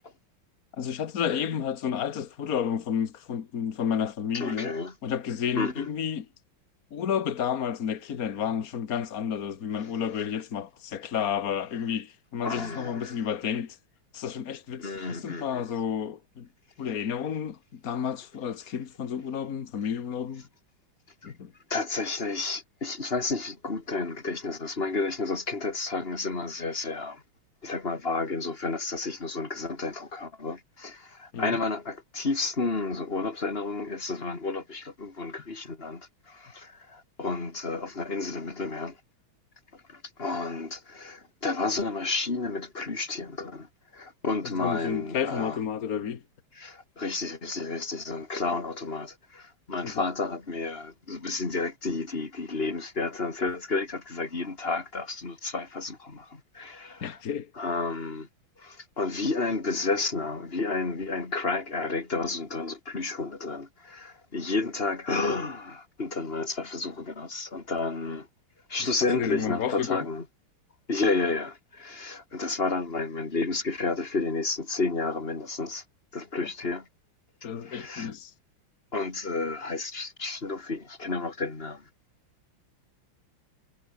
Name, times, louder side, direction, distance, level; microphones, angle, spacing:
voice 1, 0.8-4.7 5.0-6.3 6.9-13.8 14.1-16.5 16.8-20.5 21.2-21.5 31.3-31.6 44.4-46.2 49.8-50.0 57.0-57.5 68.8-70.1 77.4-78.3, left 8 dB, 45° left, 1.9 m, -31 dB
voice 2, 4.3-4.9 5.6-5.9 12.4-13.1 14.8-15.7 21.2-21.3 21.7-27.2 27.6-39.0 39.9-43.7 43.9-45.6 46.6-57.2 57.6-58.3 58.6-68.3 68.7-70.2 70.9-75.8 76.1-76.9 77.4-78.1 78.9-81.8, left 3 dB, 25° left, 3.0 m, -31 dB
omnidirectional pair, 2.3 m